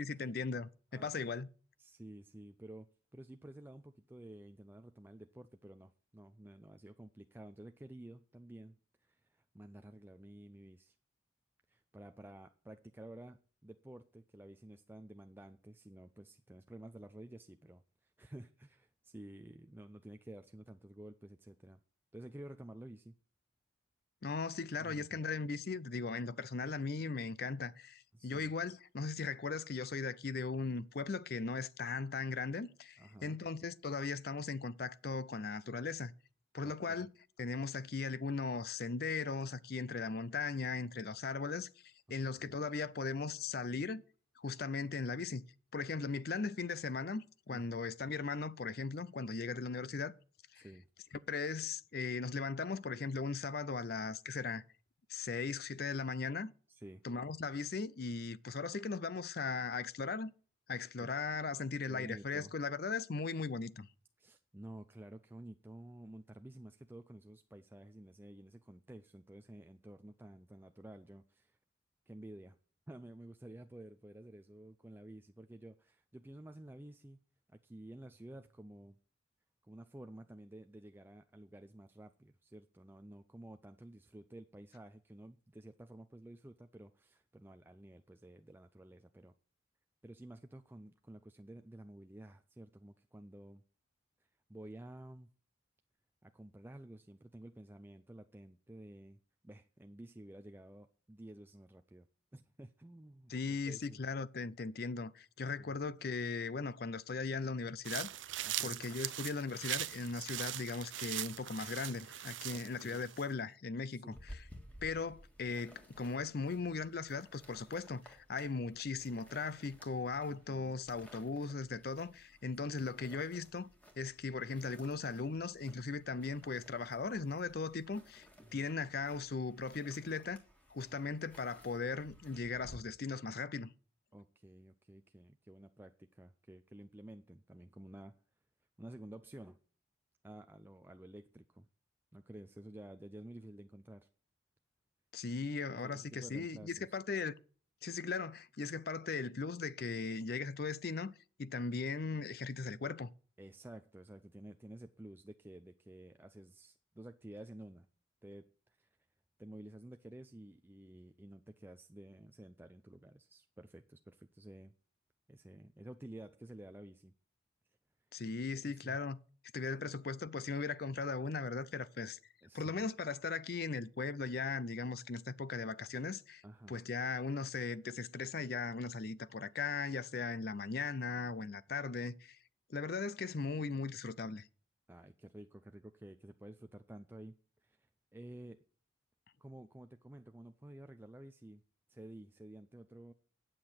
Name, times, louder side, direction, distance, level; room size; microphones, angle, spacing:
voice 1, 0.0-1.5 24.2-36.1 36.5-37.1 37.4-44.0 44.4-45.4 45.7-50.1 50.5-50.7 51.3-54.6 55.1-56.5 57.0-60.3 60.7-63.9 103.3-108.1 108.6-114.4 114.8-123.7 124.0-130.4 130.7-133.7 145.1-147.3 147.8-151.1 151.4-153.1 168.1-169.2 169.5-172.2 172.5-176.4 176.7-182.4 182.7-184.5, left 4 dB, 55° left, 0.5 m, -38 dB
voice 2, 0.9-1.3 1.8-11.0 11.7-21.8 22.1-23.2 24.8-25.1 28.1-28.5 33.0-33.4 36.6-37.1 42.3-42.6 47.5-47.8 50.6-50.9 56.7-57.0 61.0-61.1 61.9-62.5 64.2-71.6 72.1-72.6 72.9-77.2 77.5-79.0 79.6-89.3 90.0-93.6 94.2-95.3 96.2-104.0 105.6-105.8 108.4-108.8 112.5-113.0 114.0-114.2 120.3-120.8 122.6-122.8 128.4-128.7 134.1-138.2 138.8-139.6 140.2-141.7 142.1-144.1 145.7-146.9 153.4-157.9 158.2-159.0 159.4-164.7 165.3-167.1 168.5-169.0 169.7-169.9 172.4-172.9 176.4-176.8 184.9-188.6 189.4-191.6 191.9-193.1, right 1 dB, 10° right, 0.4 m, -52 dB
sound 1, 107.8-113.2, right 14 dB, 80° right, 0.6 m, -41 dB
sound 2, 114.1-132.8, equal, 10° left, 1.6 m, -58 dB
8.8 x 7.6 x 6.2 m
head